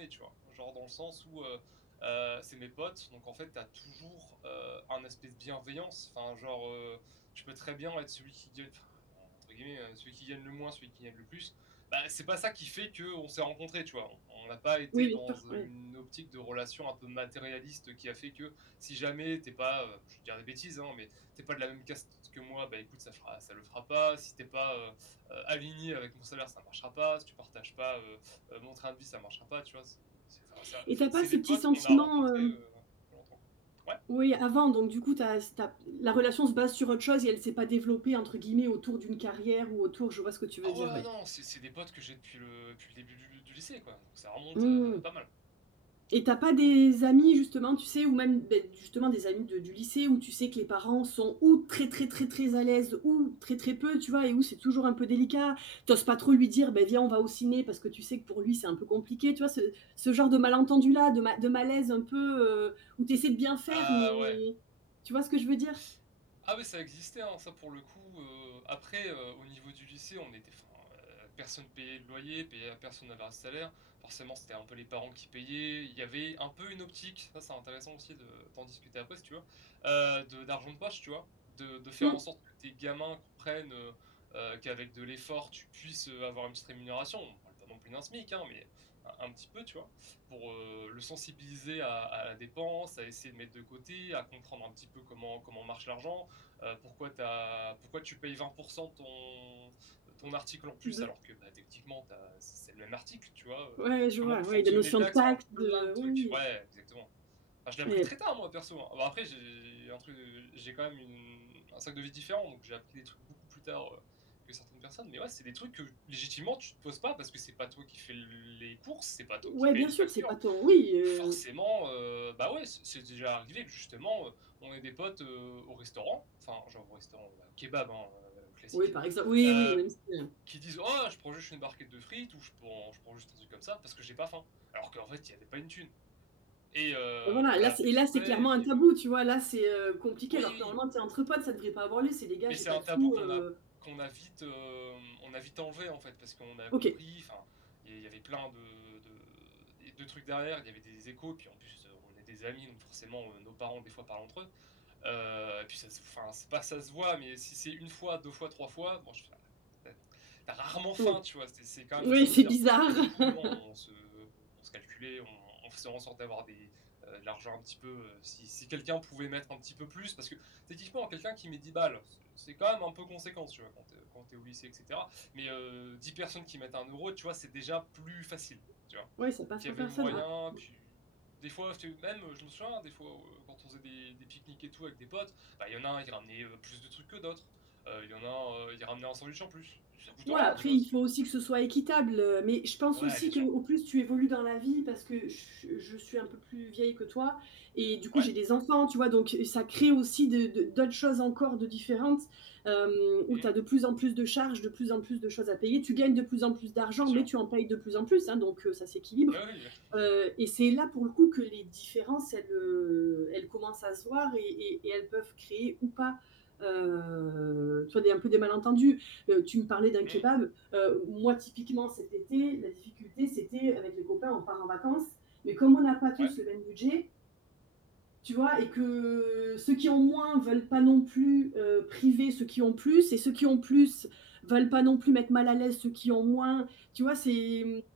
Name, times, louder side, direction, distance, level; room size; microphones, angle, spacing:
voice 1, 0.0-7.2 7.5-22.0 22.3-29.9 30.3-32.1 32.3-32.8 33.1-33.2 33.9-34.0 40.6-45.2 63.7-64.4 65.7-65.9 66.4-82.3 82.6-103.8 104.2-107.1 107.7-114.0 114.5-119.9 120.2-120.7 121.0-128.8 129.4-129.8 130.5-134.4 134.7-135.9 136.7-138.9 140.3-140.7 142.5-143.4 143.8-146.7 147.0-149.2 149.8-159.3 159.8-162.2 162.4-162.5 163.2-164.3 164.7-178.6 178.9-179.0 179.6-180.9 181.4-187.3 187.8-190.8 192.9-193.5 198.1-198.3 203.3-203.5 207.0-207.3 209.3-209.7 220.1-220.2 226.2-226.3, right 3 dB, 40° right, 1.1 m, -42 dB
voice 2, 30.6-32.6 34.1-41.0 44.5-45.0 46.1-64.5 65.1-65.8 82.0-82.2 100.9-101.1 103.8-106.3 107.9-108.1 119.4-121.4 128.7-130.3 137.3-142.6 143.0-143.5 146.7-147.0 161.0-161.1 162.0-163.6 179.2-180.2 190.3-209.4 209.9-216.2 216.6-225.1 225.4-227.1 228.2-237.8, right 5 dB, 80° right, 0.3 m, -29 dB
5.6 x 2.2 x 3.0 m
head